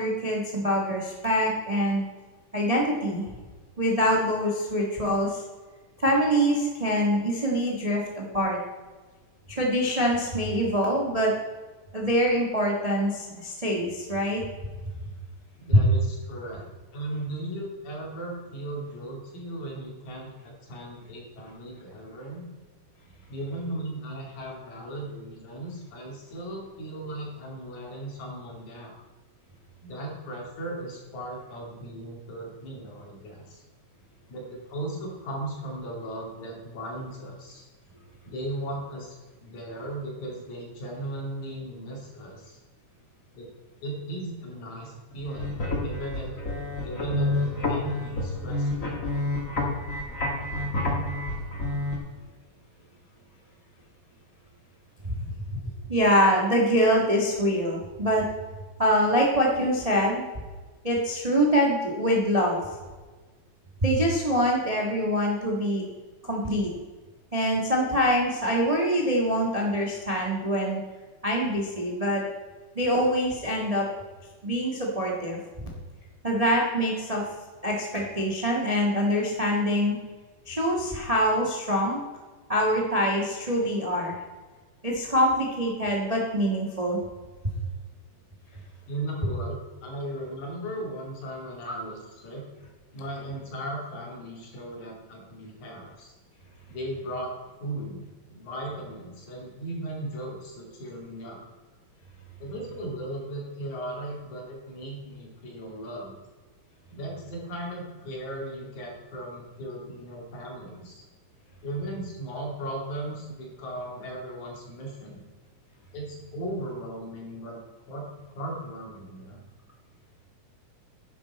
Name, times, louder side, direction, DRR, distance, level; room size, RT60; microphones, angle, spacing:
voice 1, 0.0-2.0 2.5-3.2 3.8-5.4 6.0-8.6 9.5-11.4 11.9-14.4 15.7-15.8 55.0-55.3 55.9-58.3 58.8-60.2 60.8-62.6 63.8-65.8 66.2-66.7 67.3-70.8 71.2-72.2 72.7-73.9 74.4-75.4 76.2-77.2 77.6-80.0 80.5-82.0 82.5-84.2 84.8-87.0, equal, 30° right, -1 dB, 0.6 m, -24 dB
voice 2, 15.6-16.6 16.9-22.5 23.3-28.9 29.8-33.6 34.3-37.7 38.2-39.1 39.4-42.6 43.3-43.5 43.8-46.3 46.8-49.0 88.9-92.5 92.9-96.1 96.7-97.3 97.6-101.4 102.4-106.2 106.9-111.0 111.6-115.2 115.9-117.6 117.9-118.1 118.3-119.4, right 1 dB, 65° left, -2 dB, 3.9 m, -37 dB
sound 1, 45.2-52.0, left 1 dB, 35° left, 1.5 m, -29 dB
11.5 x 10.0 x 4.2 m, 1.3 s
omnidirectional pair, 3.8 m